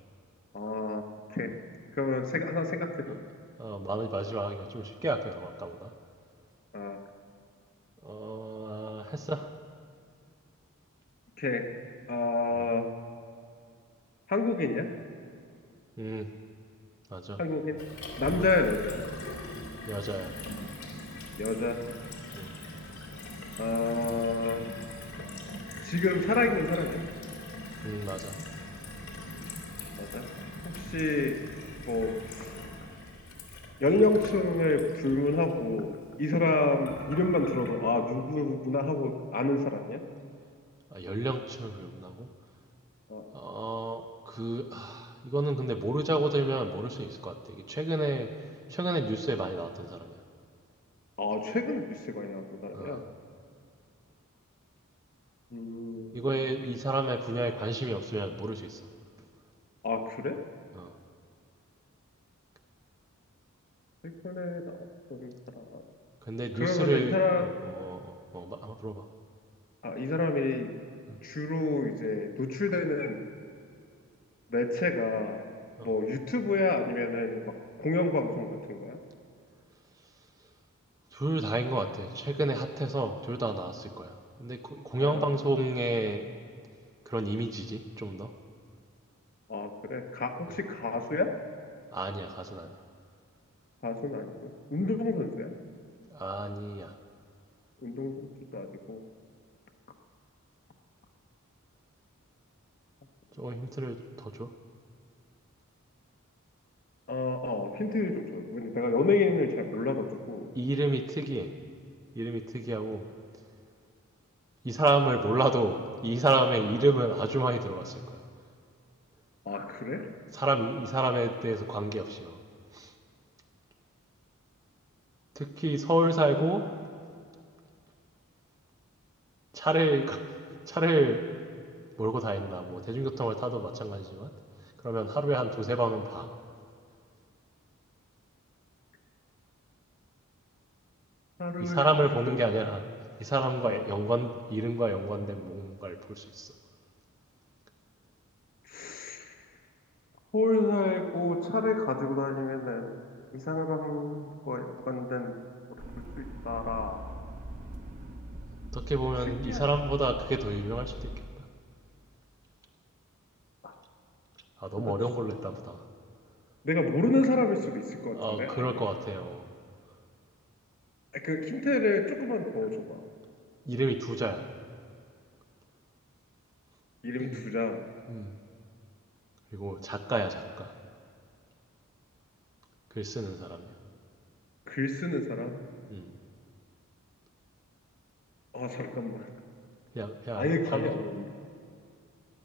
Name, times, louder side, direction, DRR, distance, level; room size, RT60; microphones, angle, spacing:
voice 1, 0.5-1.0 1.3-1.5 2.0-3.2 6.7-7.0 11.4-11.6 12.1-12.9 14.3-14.9 17.4-17.8 18.2-19.0 21.4-21.8 23.6-24.7 25.8-27.0 30.0-30.3 30.7-31.4 31.9-32.5 33.8-35.9 36.2-40.0 43.1-43.2 51.2-53.0 55.5-56.2 59.8-60.4 64.0-64.8 65.1-65.8 66.6-67.5 69.8-70.7 71.2-73.2 74.5-75.4 75.8-77.4 77.8-79.0 85.0-85.3 89.5-91.3 93.8-95.5 97.8-98.3 98.5-99.0 107.1-110.4 119.5-120.1 141.4-141.8 143.6-143.8 148.7-149.3 150.3-152.9 153.3-155.3 156.2-157.0 159.5-159.6 163.6-163.7 166.6-168.8 171.1-173.0 177.0-177.8 184.7-185.5 188.5-189.3 190.3-191.3, left 2 dB, 40° left, 6 dB, 1.0 m, -29 dB
voice 2, 3.6-5.9 8.0-9.6 16.0-16.3 17.1-17.4 18.3-18.5 19.9-20.4 22.3-22.5 27.8-28.4 30.9-31.0 40.9-42.3 43.3-48.3 48.7-50.1 52.7-53.0 56.1-58.8 60.7-60.9 66.3-67.5 67.8-69.0 71.1-71.2 75.8-75.9 81.1-86.3 87.1-88.3 91.9-92.7 94.8-94.9 96.1-96.9 103.4-104.5 110.5-111.5 112.2-113.0 114.6-118.2 120.3-122.4 122.7-122.9 125.4-126.7 129.5-130.4 130.7-131.3 132.0-134.3 134.6-136.3 141.6-142.8 143.2-146.5 158.7-161.5 164.6-165.8 168.1-169.4 173.7-174.5 177.2-177.5 178.1-178.3 179.5-180.7 182.9-183.7 185.9-186.1 189.9-190.9, right 1 dB, 15° right, 6 dB, 0.5 m, -30 dB
Gurgling / Water tap faucet / Sink (filling or washing), 17.8-37.7, left 1 dB, 70° left, 2.6 m, -42 dB
sound 1, 155.8-161.3, right 1 dB, 35° right, 0.9 m, -41 dB
13.5 x 10.5 x 8.6 m, 2.2 s
head